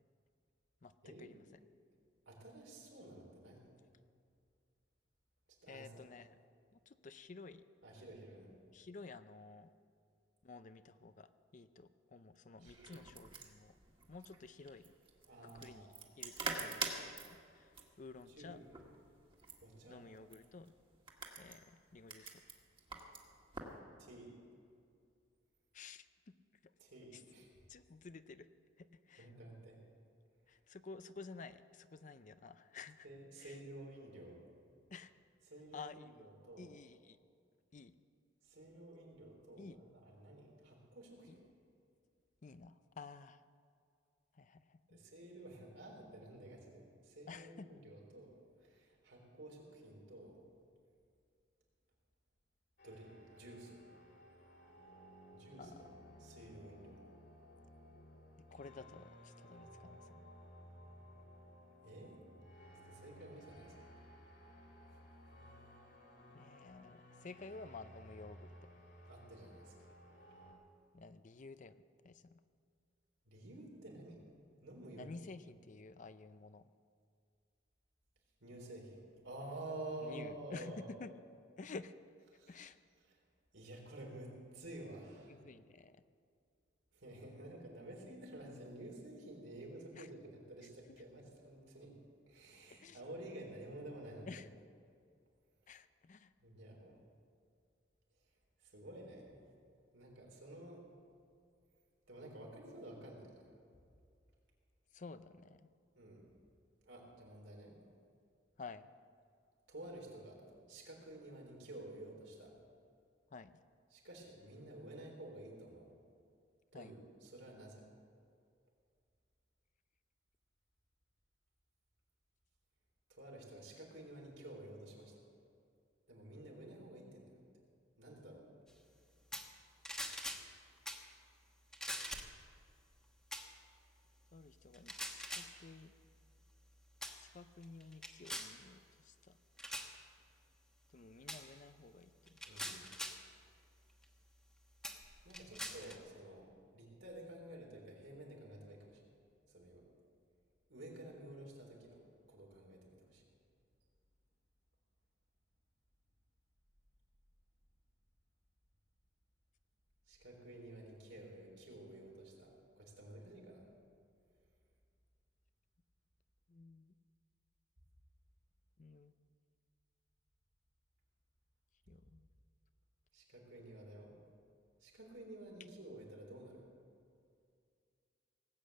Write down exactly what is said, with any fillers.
全くいりません。新しそうなのって何？えーっとねもうちょっと広いあ広い広い広いあのもので見た方がいいと思う。そのみっつの商品をもうちょっと広いくくりに入れていただいて、ウーロン茶、飲むヨーグルト、えー、リンゴジュース。ティー。ティー。ちょっとずれてる。そこそこじゃないそこじゃないんだよな。清涼飲料。あ、いいいいいいいい。清涼飲料といい。あれ何？発酵食品。いいな。ああ。はいはいはい。清涼飲料、あーってなんだかちょっと清涼飲料と発酵食品とドリジュースジュース清涼飲料。これだとちょっとたどり着かないですね。えー、ちょっと正解は見せないですね。えー、正解はまあ飲むヨーグルト。あったじゃないですか。いや理由だよ大事なの。理由って何？飲む何製品っていうああいうもの？乳製品。ああ。乳。いやこれむっついわ。むずいね。なんか食べ過ぎたらさ乳製品で英語することになったらしたっけマジで本当に。煽り以外何もでもないんだよ。いやすごいね。なんかそのでもなんか分かりそうで分かんないな。そうだね。うん。あ、じゃあ問題ね。はい。とある人が四角い庭に木を植えようとした。はい。しかしみんな植えない方がいいと思う。はい。それはなぜ？とある人が四角い庭に木を植えようとしました。でもみんな植えない方がいいって言うんだよって。なんでだろう？ある人が四角い四角い庭に木を植えようとした。でもみんな植えない方がいいって。うん、なんかちょっとその立体で考えるというか平面で考えた方がいいかもしれない。それは上から見下ろした時のことを考えてみてほしい。四角い庭に木を木を植えようとした。これちょっと難しいかな。うんうん、四角い庭だよ。四角い庭に木を植えたらどうなる？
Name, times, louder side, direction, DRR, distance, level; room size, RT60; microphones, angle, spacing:
voice 1, 0.8-1.4 5.7-6.4 6.7-7.6 8.7-9.7 10.4-13.7 14.1-14.9 15.4-15.9 16.2-17.7 18.0-18.6 19.9-20.7 21.4-22.4 25.7-26.1 27.1-27.2 27.7-28.5 28.8-29.3 30.5-33.1 33.4-33.6 34.9-35.1 35.7-36.3 36.6-37.2 37.7-37.9 39.6-39.8 41.3-41.4 42.4-43.4 44.3-45.0 47.3-47.8 55.6-55.8 58.5-60.2 66.3-68.5 70.9-72.4 75.0-76.6 80.0-81.1 81.6-81.9 82.5-82.8 85.3-86.0 89.9-90.1 92.8-93.0 94.3-94.6 95.7-96.3 104.9-105.7 108.6-108.9 113.3-113.5 116.7-116.9 134.3-135.9 137.2-139.4 140.9-142.8 166.5-166.9 168.8-169.1 171.9-172.3, left 4 dB, 40° left, 13 dB, 0.5 m, -53 dB
voice 2, 2.3-3.6 5.6-6.0 7.8-8.5 12.6-13.0 15.3-15.9 18.3-18.6 19.6-20.0 24.0-24.3 26.8-27.5 29.2-29.8 33.0-34.4 35.5-36.8 38.4-41.4 44.9-50.4 52.8-53.8 55.3-55.9 56.2-57.0 61.8-62.1 62.9-63.8 69.1-69.9 73.3-74.2 74.6-75.3 78.4-80.9 82.3-82.7 83.5-85.5 86.9-92.0 92.3-94.3 96.4-97.0 98.6-99.4 99.9-100.8 102.1-103.5 106.0-106.3 106.9-107.8 109.7-112.5 113.9-115.9 116.7-117.8 123.1-125.2 126.1-127.4 128.0-128.5 142.4-142.9 145.2-149.1 149.5-149.8 150.7-152.0 152.3-153.2 160.1-162.5 162.8-163.7 173.1-174.1 174.8-176.7, right 1 dB, 80° right, -1 dB, 3.7 m, -51 dB
sound 1, 12.7-23.8, right 4 dB, 25° right, 1.6 m, -47 dB
sound 2, 52.8-70.5, equal, 60° left, 2.6 m, -58 dB
sound 3, 129.3-129.6 129.9-130.5 130.9-131.1 131.7-132.4 133.3-133.5 134.7-135.5 136.4-136.6 137.0-137.2 137.6-138.5 139.6-139.9 141.3-141.4 142.3-143.2 144.0-144.1 144.8-146.0, left 1 dB, 5° left, 1.2 m, -44 dB
18.5 x 8.4 x 7.7 m, 2.3 s
head